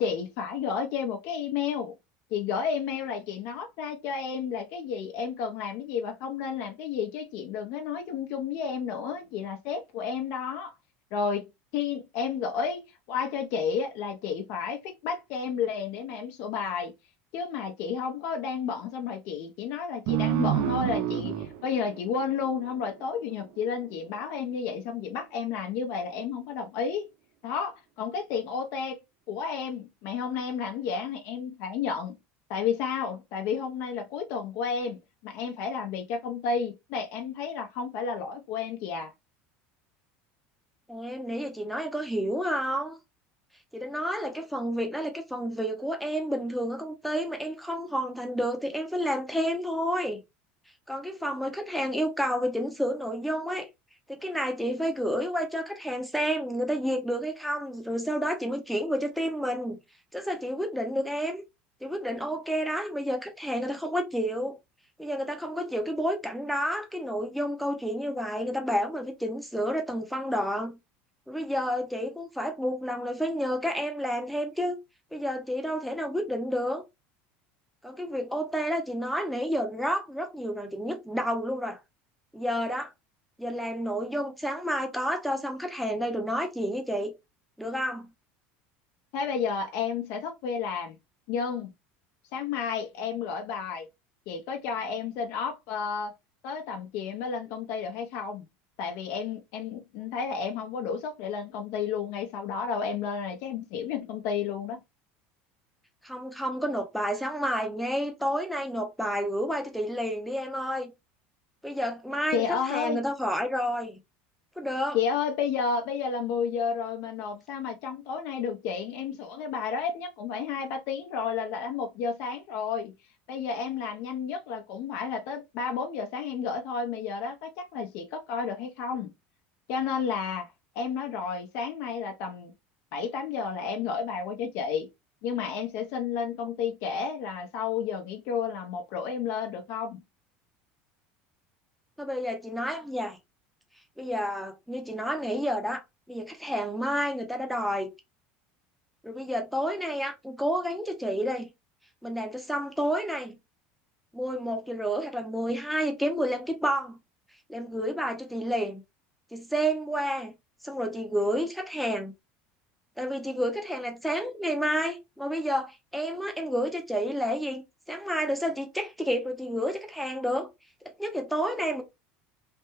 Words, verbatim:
chị phải gửi cho em một cái email. Chị gửi email là chị note ra cho em là cái gì em cần làm cái gì và không nên làm cái gì, chứ chị đừng có nói chung chung với em nữa. Chị là sếp của em đó. Rồi khi em gửi qua cho chị là chị phải feedback cho em liền để mà em sửa bài. Chứ mà chị không có đang bận xong rồi chị chỉ nói là chị đang bận thôi, là chị bây giờ là chị quên luôn. Xong rồi tối chủ nhật chị lên chị báo em như vậy, xong chị bắt em làm như vậy là em không có đồng ý đó. Còn cái tiền ô tê của em, mày hôm nay em làm dự án này em phải nhận. Tại vì sao? Tại vì hôm nay là cuối tuần của em mà em phải làm việc cho công ty. Này em thấy là không phải là lỗi của em chị à. Em, nãy giờ chị nói em có hiểu không? Chị đã nói là cái phần việc đó là cái phần việc của em bình thường ở công ty, mà em không hoàn thành được thì em phải làm thêm thôi. Còn cái phần mà khách hàng yêu cầu về chỉnh sửa nội dung ấy, thì cái này chị phải gửi qua cho khách hàng xem người ta duyệt được hay không, rồi sau đó chị mới chuyển về cho team mình. Chứ sao chị quyết định được em? Chị quyết định ok đó, nhưng bây giờ khách hàng người ta không có chịu. Bây giờ người ta không có chịu cái bối cảnh đó, cái nội dung câu chuyện như vậy, người ta bảo mình phải chỉnh sửa ra từng phân đoạn. Bây giờ chị cũng phải buộc lòng là phải nhờ các em làm thêm chứ. Bây giờ chị đâu thể nào quyết định được. Còn cái việc ô tê đó chị nói nãy giờ rất rất nhiều rồi, chị nhức đầu luôn rồi. Giờ đó, giờ làm nội dung sáng mai có cho xong khách hàng đây rồi nói chuyện với chị. Được không? Thế bây giờ em sẽ thức khuya làm, nhưng sáng mai em gửi bài, chị có cho em xin off uh, tới tầm chiều em mới lên công ty được hay không? Tại vì em em thấy là em không có đủ sức để lên công ty luôn ngay sau đó đâu. Em lên này chắc em xỉu trên công ty luôn đó. Không không có nộp bài sáng mai, ngay tối nay nộp bài gửi qua cho chị liền đi em ơi. Bây giờ mai chị khách ơi, hàng người ta hỏi rồi. Có được. Chị ơi bây giờ bây giờ là mười giờ rồi mà nộp sao mà trong tối nay được chuyện. Em sửa cái bài đó ít nhất cũng phải hai ba tiếng rồi, là đã một giờ sáng rồi. Bây giờ em làm nhanh nhất là cũng phải là tới ba bốn giờ sáng em gửi thôi. Bây giờ đó có chắc là chị có coi được hay không? Cho nên là em nói rồi, sáng nay là tầm bảy tám giờ là em gửi bài qua cho chị. Nhưng mà em sẽ xin lên công ty trễ, là sau giờ nghỉ trưa là một rưỡi em lên được không? Thôi bây giờ chị nói em vậy. Bây giờ như chị nói nãy giờ đó, bây giờ khách hàng mai người ta đã đòi. Rồi bây giờ tối nay á, cố gắng cho chị đây. Mình làm cho xong tối nay mười một giờ rưỡi hoặc là mười hai giờ kém mười lăm cái bon. Làm gửi bài cho chị liền. Chị xem qua, xong rồi chị gửi khách hàng. Tại vì chị gửi khách hàng là sáng ngày mai. Mà bây giờ em á, em gửi cho chị là gì? Sáng mai rồi sao chị chắc chị kịp rồi chị gửi cho khách hàng được? Ít nhất là tối nay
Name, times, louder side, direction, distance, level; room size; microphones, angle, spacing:
voice 1, 0.0-1.9 2.3-10.7 11.1-11.4 11.7-12.8 13.1-16.9 17.3-27.1 27.4-29.0 29.3-32.2 32.5-39.1 89.1-91.0 91.3-91.7 92.3-93.9 94.3-96.1 96.4-98.5 98.8-104.8 112.3-113.0 114.9-122.9 123.3-129.1 129.7-132.5 132.9-134.9 135.2-140.0, left 6 dB, 65° left, 0.7 m, -31 dB
sound 1, 20.1-23.2, right 11 dB, 65° right, 0.5 m, -29 dB
voice 2, 40.9-43.0 43.7-50.2 50.9-53.7 54.1-59.8 60.1-61.4 61.8-64.6 65.0-70.8 71.3-74.8 75.1-76.8 77.8-81.8 82.3-82.9 83.4-87.1 87.6-88.1 106.0-110.9 111.6-114.0 114.6-115.0 142.0-143.2 144.0-145.8 146.1-147.9 149.0-151.5 152.0-153.4 154.1-157.0 157.5-158.8 159.3-160.3 160.6-162.1 163.0-167.6 167.9-170.5 171.0-171.8, equal, ahead, 0.6 m, -30 dB
3.3 x 2.2 x 3.0 m
supercardioid pair, 125°, 5 cm